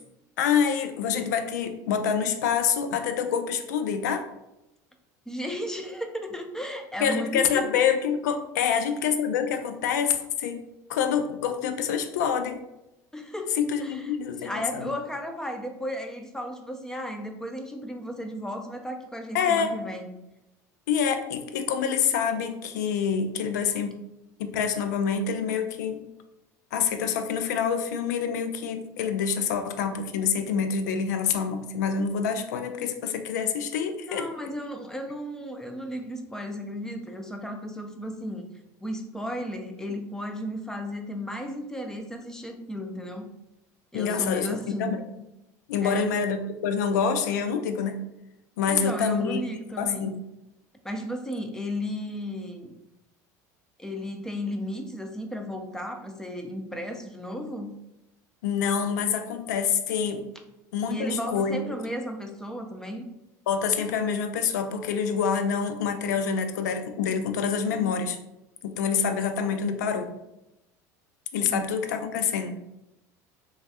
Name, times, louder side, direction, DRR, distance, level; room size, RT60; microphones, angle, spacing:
voice 1, 0.4-4.3 7.0-10.6 10.9-12.6 13.6-14.9 19.3-19.7 20.9-24.0 24.4-26.0 26.7-34.3 43.9-45.0 45.7-48.0 48.6-49.4 49.8-50.2 58.4-60.2 60.7-61.6 63.5-68.2 68.6-70.1 71.3-72.6, left 7 dB, 90° left, 8 dB, 0.3 m, -26 dB
voice 2, 5.3-7.8 8.6-8.8 13.1-20.1 34.1-38.5 38.8-43.3 43.9-45.0 45.8-46.1 48.7-50.2 50.8-52.7 53.8-57.7 60.9-63.1 71.5-71.6, equal, 5° left, 4 dB, 0.4 m, -34 dB
3.1 x 2.3 x 2.8 m, 0.91 s
supercardioid pair, 100°, 9 cm